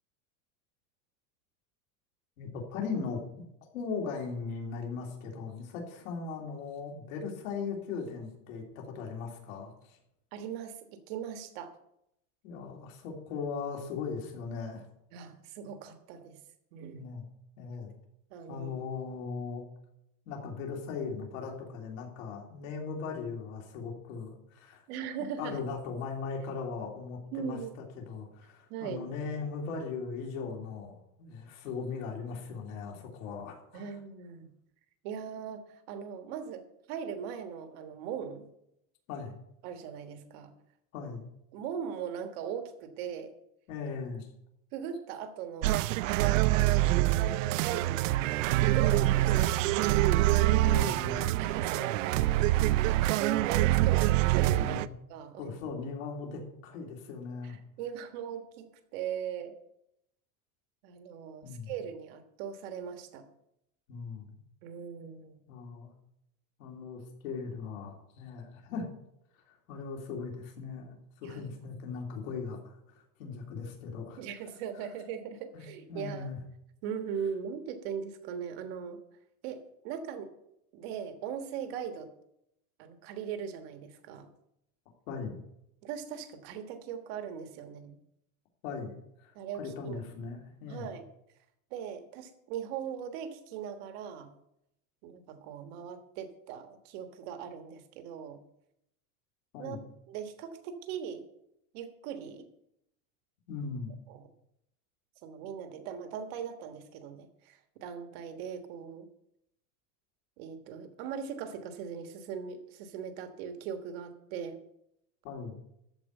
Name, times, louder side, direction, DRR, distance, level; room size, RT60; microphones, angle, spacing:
voice 1, 2.4-3.2 3.6-10.0 12.4-14.8 16.9-17.3 17.6-17.9 18.5-19.6 20.3-24.8 25.4-27.6 27.9-33.9 39.1-39.4 40.9-41.3 43.7-44.3 46.7-47.0 50.5-51.3 54.6-54.9 55.4-57.6 61.4-61.7 63.9-64.4 65.5-65.9 66.6-68.9 69.5-74.2 75.5-76.4 85.1-85.4 88.6-88.9 89.2-90.9 99.5-99.8 103.5-104.0 115.2-115.6, left 5 dB, 60° left, 1 dB, 3.2 m, -39 dB
voice 2, 10.3-11.7 15.1-16.4 16.7-17.1 18.3-18.7 24.9-25.6 27.3-27.7 28.7-29.1 33.7-34.5 35.0-38.5 39.6-40.5 41.5-43.3 44.7-45.8 47.2-50.0 51.4-52.2 53.0-54.8 55.1-55.6 57.4-59.5 60.8-63.2 64.6-65.4 71.2-71.4 74.2-76.3 76.8-79.0 79.4-80.3 80.7-82.1 82.8-84.3 85.8-87.9 89.3-90.0 90.7-91.0 91.7-94.3 95.0-98.4 99.6-99.8 100.1-101.3 101.7-102.5 104.1-104.3 105.2-109.1 110.4-114.6, right 8 dB, 40° right, 8 dB, 1.4 m, -39 dB
sound 1, 45.6-54.9, right 16 dB, 60° right, 0.5 m, -25 dB
14.0 x 4.9 x 9.1 m, 0.79 s
supercardioid pair, 180°, 45 cm